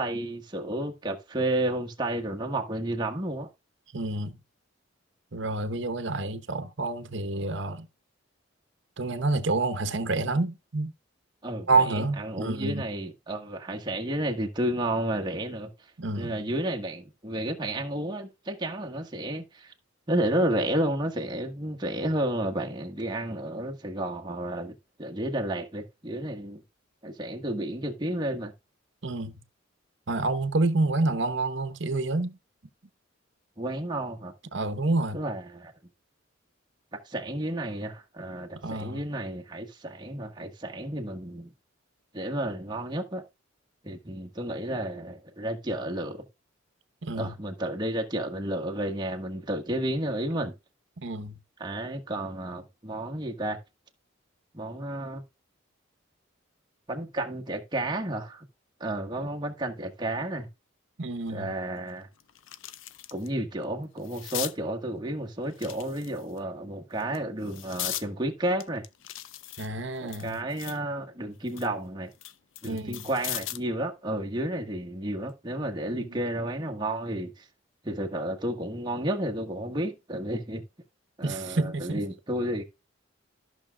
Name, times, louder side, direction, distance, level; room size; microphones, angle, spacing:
voice 1, 0.0-3.5 11.4-15.7 16.2-19.7 20.1-26.6 27.0-28.5 33.6-34.3 35.1-35.7 36.9-41.5 42.1-43.2 43.8-46.2 47.1-50.5 51.6-53.6 54.5-55.2 56.9-58.5 58.8-60.5 61.3-62.1 63.1-68.8 70.0-72.1 72.6-77.4 77.8-80.6 81.2-82.6, right 1 dB, 20° right, 1.4 m, -31 dB
voice 2, 3.9-4.4 5.3-7.9 9.0-10.9 11.7-12.8 16.0-16.4 29.0-29.4 30.1-32.4 34.5-35.2 38.6-39.0 47.0-47.3 51.0-51.4 61.0-61.5 69.6-70.4 72.6-73.1 75.9-76.2 81.2-82.0, right 3 dB, 60° right, 1.0 m, -28 dB
sound 1, 61.3-61.4 61.8-63.3 63.6-64.6 65.5-66.4 67.0-68.1 68.6-70.8 71.2-73.7 75.1-75.3, left 13 dB, 70° left, 0.6 m, -38 dB
13.5 x 6.2 x 2.3 m
head